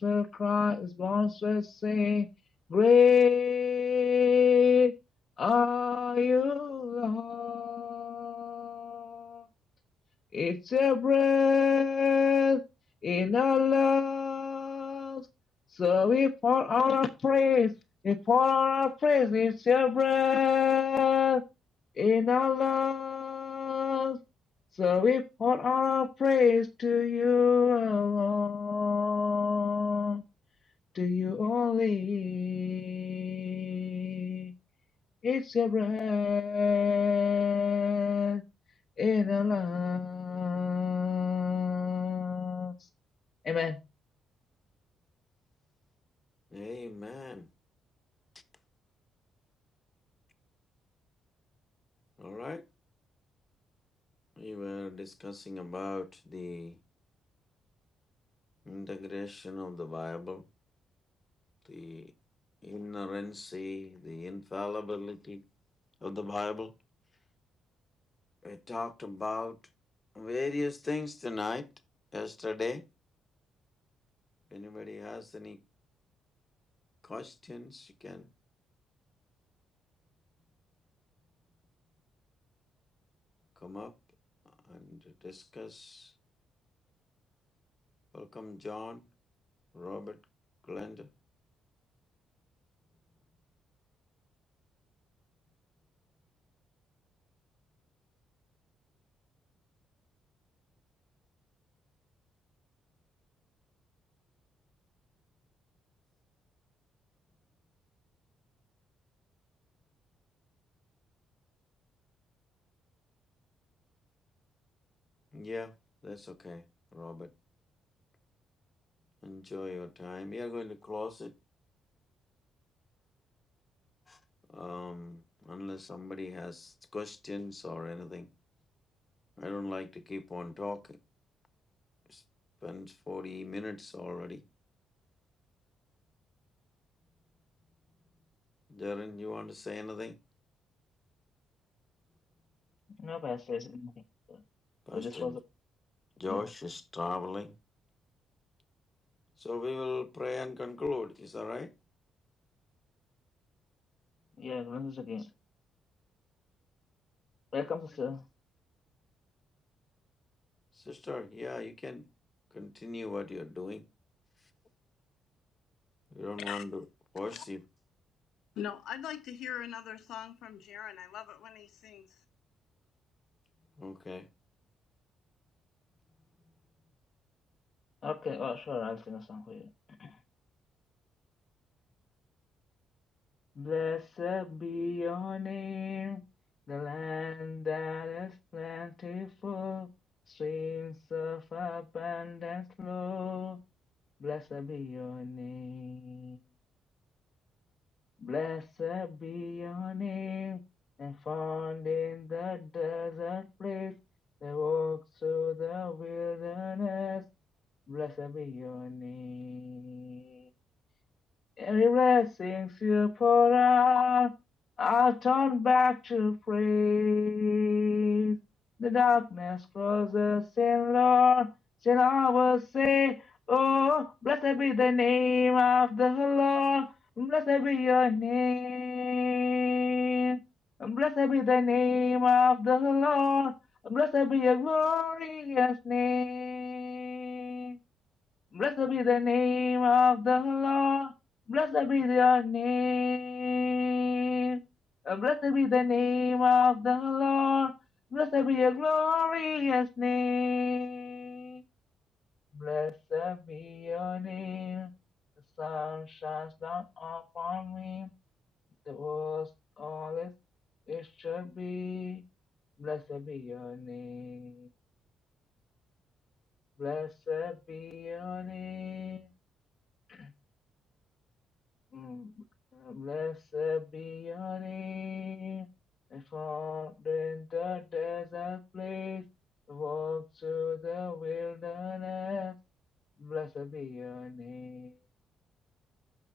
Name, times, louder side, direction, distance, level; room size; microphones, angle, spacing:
voice 1, 0.0-2.3 2.7-4.9 5.4-9.5 10.3-12.6 13.0-15.3 15.7-17.7 18.0-21.4 22.0-24.2 24.8-30.2 30.9-34.5 35.2-38.4 39.0-42.7 43.4-43.8 143.0-143.9 144.9-145.4 146.3-146.4 154.4-155.2 157.5-158.2 178.0-179.6 180.0-180.1 183.6-186.2 186.7-189.9 190.4-193.6 194.2-196.4 198.2-200.6 201.0-203.9 204.4-207.2 207.9-210.4 211.6-214.3 214.8-218.4 218.8-221.5 221.8-230.4 230.8-233.5 233.8-237.8 238.5-241.1 241.5-244.6 245.0-247.7 248.1-251.6 252.5-254.9 255.6-258.1 258.9-259.5 259.8-260.3 260.9-262.2 262.8-264.5 266.8-269.3 270.1-270.3 271.9-272.3 272.8-275.7 276.1-279.2 279.7-282.5 283.2-284.9, left 6 dB, 45° left, 0.9 m, -28 dB
voice 2, 46.5-47.5 52.2-52.6 54.4-56.8 58.6-60.4 61.7-62.1 62.6-65.4 66.0-66.7 68.4-69.6 70.1-71.7 72.1-72.8 74.5-75.6 77.0-78.3 83.6-83.9 84.7-86.1 88.1-89.1 89.7-90.2 90.7-91.1 115.3-115.7 116.0-116.6 116.9-117.3 119.2-121.3 124.1-124.2 124.5-128.3 129.4-131.0 132.1-132.2 132.6-134.4 138.7-140.2 143.5-143.7 144.9-145.4 146.2-147.5 149.4-151.7 160.8-162.1 162.5-163.8 166.1-166.8 167.1-167.6 173.8-174.3, left 3 dB, 30° left, 1.2 m, -39 dB
voice 3, 168.6-172.1, left 10 dB, 80° left, 1.0 m, -41 dB
14.5 x 5.6 x 2.7 m
cardioid pair, 90°, 0 cm